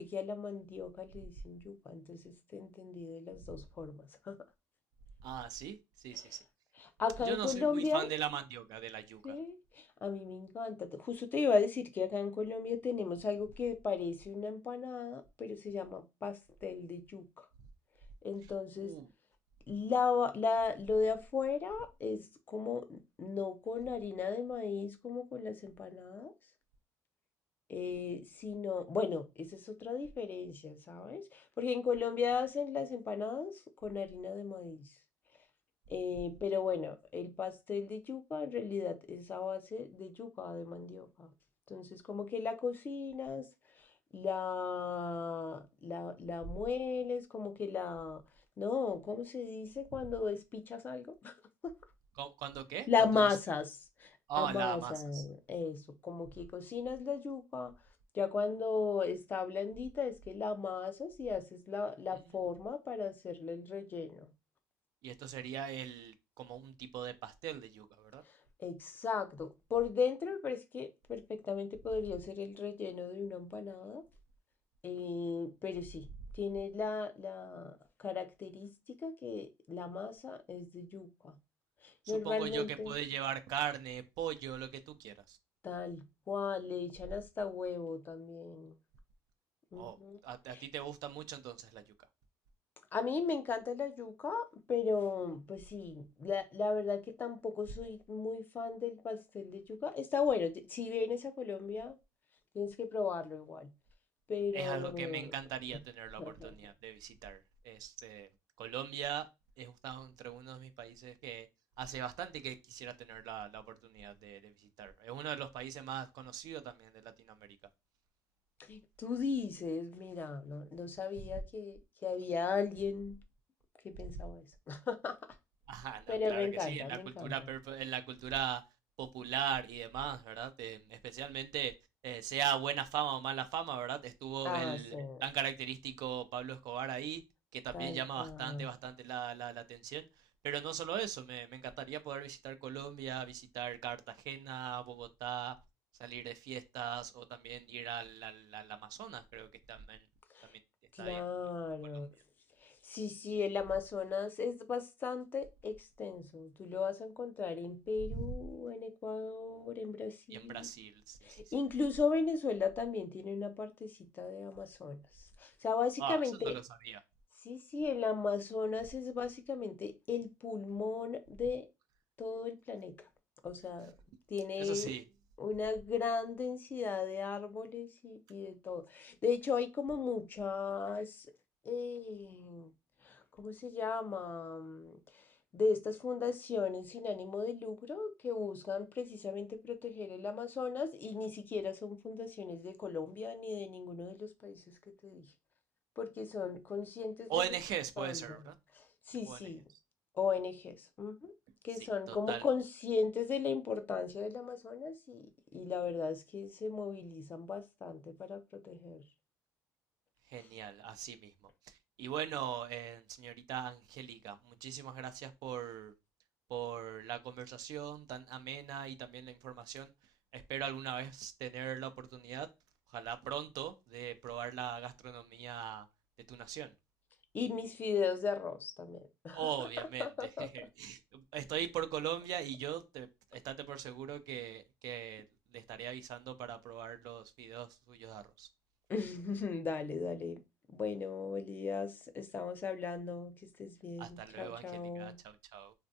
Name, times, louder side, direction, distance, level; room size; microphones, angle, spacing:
voice 1, 0.0-4.4 6.1-6.3 6.8-8.1 9.2-17.4 18.2-19.0 19.7-26.3 27.7-34.9 35.9-41.3 41.7-43.5 44.1-48.2 48.6-51.3 51.6-51.7 52.9-57.7 58.1-64.3 68.6-74.0 74.8-76.1 76.3-78.7 79.0-81.4 81.8-83.0 85.6-88.7 89.7-90.2 90.5-90.7 92.9-101.9 102.5-103.7 104.3-105.3 105.7-105.8 106.2-106.5 118.7-123.2 123.8-125.2 126.1-127.5 134.4-135.3 137.7-138.7 150.3-150.5 150.9-152.1 152.6-160.7 161.2-166.6 167.4-171.6 172.2-172.9 173.4-173.9 174.3-175.0 175.4-181.3 181.7-182.7 183.0-185.0 185.5-194.8 195.0-195.3 196.0-197.5 198.0-199.6 200.2-201.3 201.6-205.3 205.5-209.0 210.4-210.5 227.3-230.7 238.9-240.4 240.7-245.2, left 5 dB, 30° left, 0.4 m, -37 dB
voice 2, 5.2-6.4 7.2-9.4 18.8-19.1 52.2-52.9 54.3-55.2 62.1-62.5 65.0-68.2 82.0-85.4 89.7-90.0 90.2-91.9 104.5-108.3 108.6-109.3 109.6-111.5 111.8-117.4 125.7-128.6 129.0-131.7 132.0-137.2 137.5-140.1 140.4-145.5 146.0-150.1 151.0-151.2 158.1-158.3 160.3-161.4 166.0-167.0 174.6-175.0 197.3-198.5 199.3-199.4 202.1-202.4 210.3-211.3 211.6-215.9 216.5-219.9 220.3-222.5 222.9-225.9 226.3-226.7 229.3-233.1 233.3-235.2 235.5-238.5 244.0-245.7, right 10 dB, 75° right, 0.4 m, -40 dB
3.4 x 2.2 x 2.6 m
cardioid pair, 160°, 7 cm